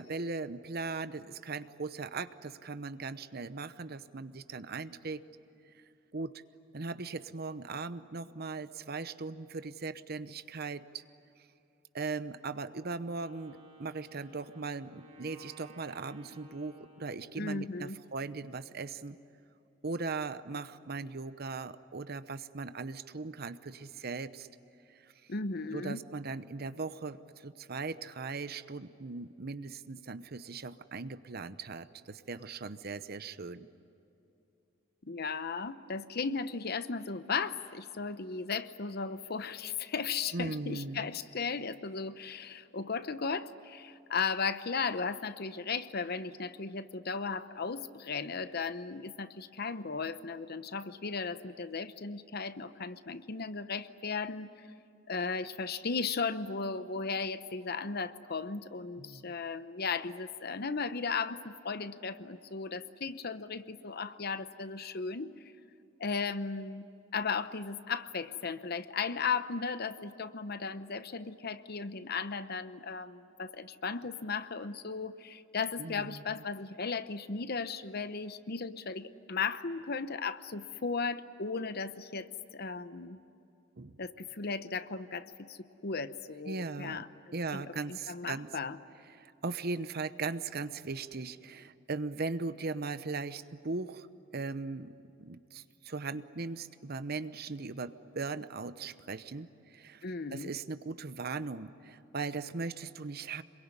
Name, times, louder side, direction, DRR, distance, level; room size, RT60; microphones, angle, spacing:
voice 1, 0.0-5.2 6.1-6.3 6.7-11.0 11.9-19.2 19.8-24.5 24.9-25.1 25.7-33.7 40.3-41.1 59.0-59.2 75.8-76.2 83.8-84.0 86.4-87.0 87.3-88.5 89.1-94.1 94.3-100.0 100.3-103.4, right 4 dB, 55° right, 13 dB, 0.9 m, -39 dB
Wind instrument woodwind instrument, 13.0-17.8, equal, 40° right, 4.0 m, -56 dB
voice 2, 17.3-18.0 25.3-26.0 35.1-54.7 55.1-65.3 66.0-66.9 67.1-83.2 84.0-87.1 87.5-88.8 100.0-100.5, left 5 dB, 55° left, 12 dB, 0.9 m, -36 dB
27.0 x 22.5 x 9.8 m, 2.7 s
head